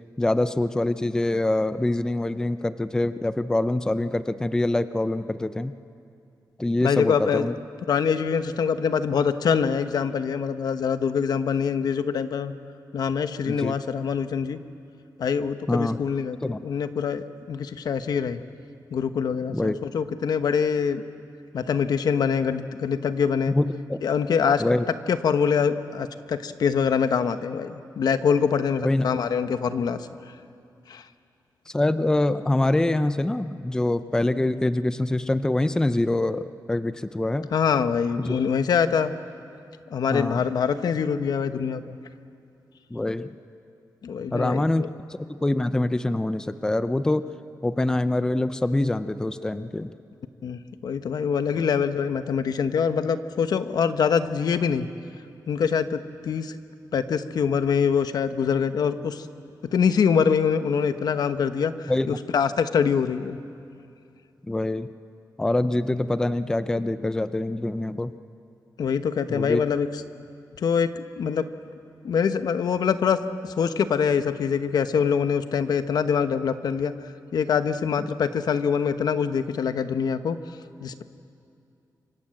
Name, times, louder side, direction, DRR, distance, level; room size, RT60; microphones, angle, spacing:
voice 1, 0.2-5.7 6.6-7.5 13.5-13.7 15.7-16.0 16.4-16.6 19.5-19.8 23.5-24.0 24.6-24.9 28.8-29.0 31.7-37.5 38.2-38.4 40.1-40.5 42.9-43.3 44.3-44.8 45.1-47.3 47.6-49.9 61.9-62.2 64.5-64.9 65.4-68.1 69.3-69.6 78.0-78.1, left 2 dB, 10° left, 12 dB, 0.6 m, -25 dB
voice 2, 6.8-7.5 7.9-12.5 12.9-14.6 15.2-18.4 18.9-21.0 21.5-23.5 24.0-24.6 25.1-30.1 30.9-31.0 37.5-39.1 39.9-42.0 44.0-44.9 50.4-54.9 55.5-56.5 56.9-59.3 59.7-61.7 62.1-63.4 68.8-69.9 70.6-71.5 72.0-73.2 73.4-76.9 77.3-80.4 80.8-81.0, left 6 dB, 70° left, 10 dB, 1.1 m, -24 dB
28.0 x 25.5 x 7.8 m, 2.6 s
wide cardioid pair, 165°, 7 cm